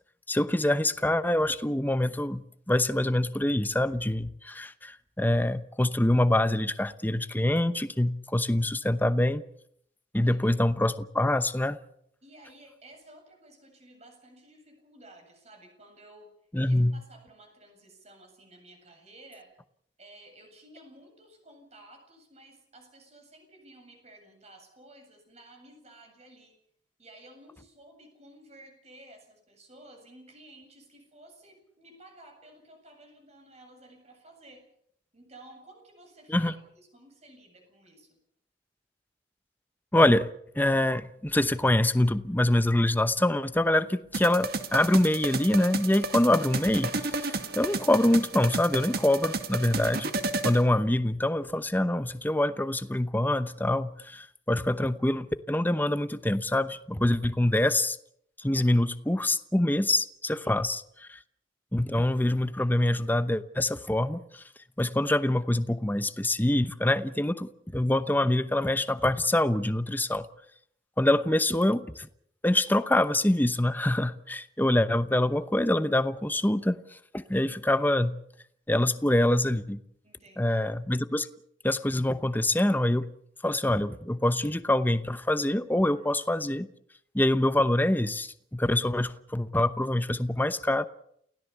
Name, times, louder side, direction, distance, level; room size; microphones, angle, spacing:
voice 1, 0.3-9.4 10.1-11.8 16.5-16.9 36.3-36.5 39.9-40.3 40.5-50.1 50.4-58.0 58.4-61.2 61.7-64.4 64.8-70.3 71.0-72.1 72.4-76.8 77.1-78.1 78.7-79.8 80.4-81.3 81.6-83.1 83.4-86.7 87.1-90.8, left 1 dB, 10° left, 0.9 m, -25 dB
voice 2, 10.2-10.5 12.2-16.3 16.6-19.5 20.0-26.5 27.0-34.6 35.1-38.2 60.4-60.7 80.0-80.7 85.9-86.1, right 1 dB, 40° right, 7.9 m, -53 dB
sound 1, 44.1-50.6, right 3 dB, 60° right, 2.2 m, -32 dB
29.0 x 17.0 x 7.1 m
head